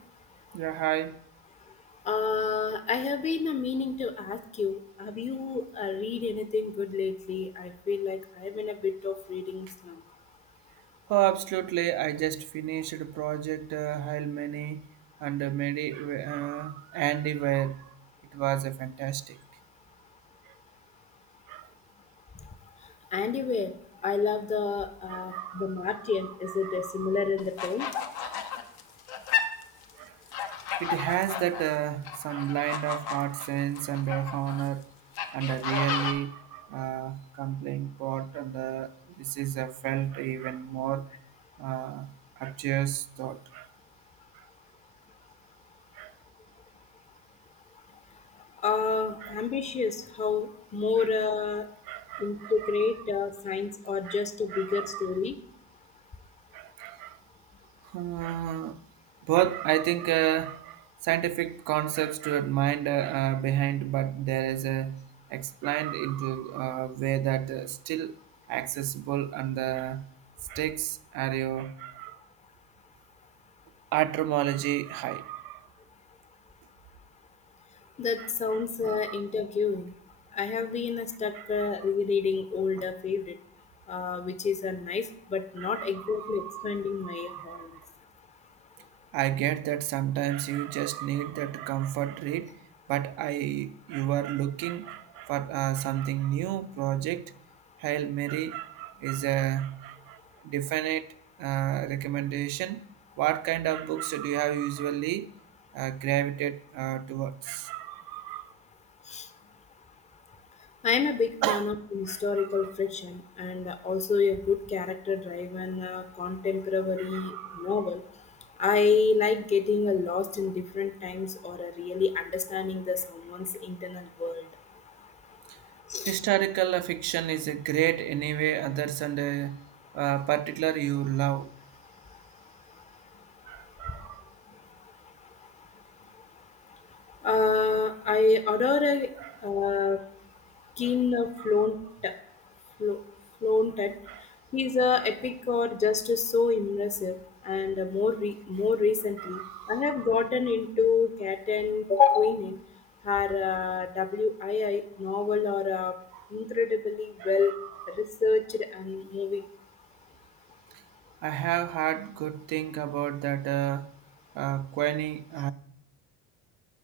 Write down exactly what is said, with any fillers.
Yeah, hi. Uh, I have been uh, meaning to ask you, have you uh, read anything good lately? I feel like I'm in a bit of reading slump. Oh, absolutely. I just finished a project uh, Hail Many and uh, Medi uh, Andy Ware. It was a fantastic. Anyway, I love the uh, the Martian. Is it uh, similar in the tone? It has that uh, some blend of art sense and uh, honor and a really uh, compelling plot. And uh, this is uh, felt even more uh, obvious thought. Uh, ambitious, how more uh, integrate uh, science or just a bigger story? Uh, but I think uh, scientific concepts to mind uh, uh, behind, but there is a explained into a way that uh, still accessible and the stakes are your etymology high. That sounds uh, intriguing. I have been uh, stuck uh, rereading older favorite, uh, which is uh, nice but not exactly expanding my horizons. I get that sometimes you just need that comfort read, but I you are looking for uh, something new project. Hail Mary is a definite uh, recommendation. What kind of books do you have usually uh, gravitated uh, towards? I am a big fan of historical fiction and also a good character driven uh, contemporary novel. I like getting uh, lost in different times or uh, really understanding the someone's internal world. Historical fiction is a great anyway. Others and uh, uh, particular you love. Uh, I adore a uh, Keen Flont, Flo- Flontet. He's a epic or just so immersive. And more re- more recently, I have gotten into Cat and Queen. Her uh, W I I novel are uh, incredibly well researched and moving. I have had good think about that uh, uh, Queenie. Uh,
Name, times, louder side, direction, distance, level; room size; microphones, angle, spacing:
voice 1, 0.5-1.2 11.1-14.9 15.2-17.9 18.3-19.4 21.5-21.7 25.1-25.9 26.2-27.3 28.2-28.4 30.0-30.1 30.4-34.9 35.3-41.1 41.6-43.7 45.9-46.1 49.2-49.3 51.0-51.1 51.9-52.9 54.0-54.2 54.5-55.1 56.5-57.2 57.9-58.8 59.3-68.1 68.5-70.1 70.5-72.2 73.9-75.6 78.2-79.2 81.3-81.7 85.6-87.8 89.1-92.6 92.9-97.3 97.8-100.2 100.4-101.1 101.4-102.9 103.2-105.3 105.7-108.5 111.4-111.7 112.1-112.7 117.0-117.9 126.1-129.6 129.9-131.5 133.5-134.2 139.2-139.3 140.8-140.9 141.4-141.5 144.1-144.2 149.2-150.1 150.5-150.6 157.2-157.9 161.2-163.9 164.3-165.5, right 13 dB, 60° right, 0.5 m, -30 dB
voice 2, 2.1-9.9 23.1-23.7 24.0-27.9 48.6-51.7 52.2-55.4 78.0-79.9 80.4-83.2 83.9-85.0 85.3-87.7 109.1-109.2 110.8-118.0 118.6-124.4 125.9-126.1 137.2-139.1 139.4-140.0 140.8-141.8 142.0-142.1 142.8-143.0 143.4-143.9 144.5-147.1 147.4-149.4 149.7-152.6 153.0-155.9 156.3-157.5 157.9-159.4, left 5 dB, 20° left, 0.6 m, -28 dB
sound 1, 27.4-29.9 30.3-31.7 32.1-34.7 35.2-36.1, left 9 dB, 75° left, 0.9 m, -32 dB
9.6 x 4.8 x 3.7 m
supercardioid pair, 80°, 39 cm